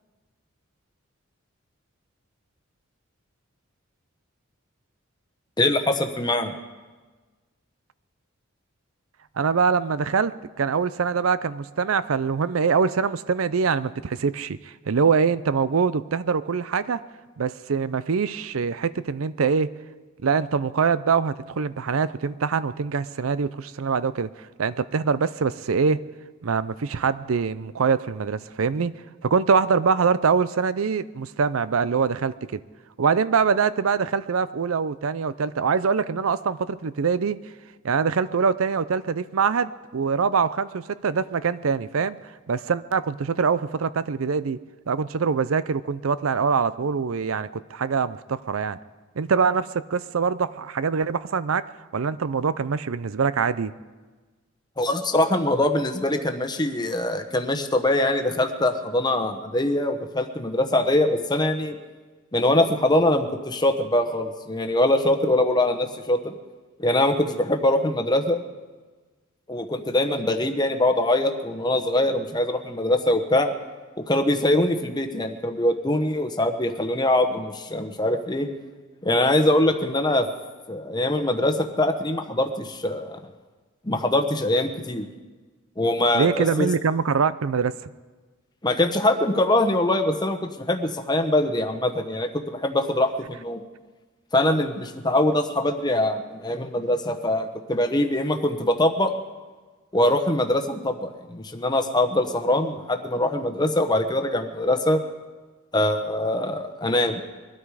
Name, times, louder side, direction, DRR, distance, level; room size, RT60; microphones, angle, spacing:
voice 1, 5.6-6.5 54.8-61.8 62.3-66.4 66.8-68.4 69.5-73.5 74.1-78.5 79.0-80.2 80.7-83.2 83.8-85.1 85.8-86.7 88.6-93.6 94.3-99.1 99.9-105.0 105.7-107.2, left 1 dB, 20° left, 6 dB, 1.1 m, -23 dB
voice 2, 9.4-17.0 17.4-19.7 20.2-26.0 26.4-28.9 29.2-32.6 33.0-37.4 37.8-42.2 42.5-44.6 44.9-48.8 49.2-51.7 51.9-53.7 86.1-87.9 106.8-106.9, right 5 dB, 80° right, 16 dB, 0.5 m, -24 dB
22.0 x 12.5 x 4.9 m, 1.3 s
head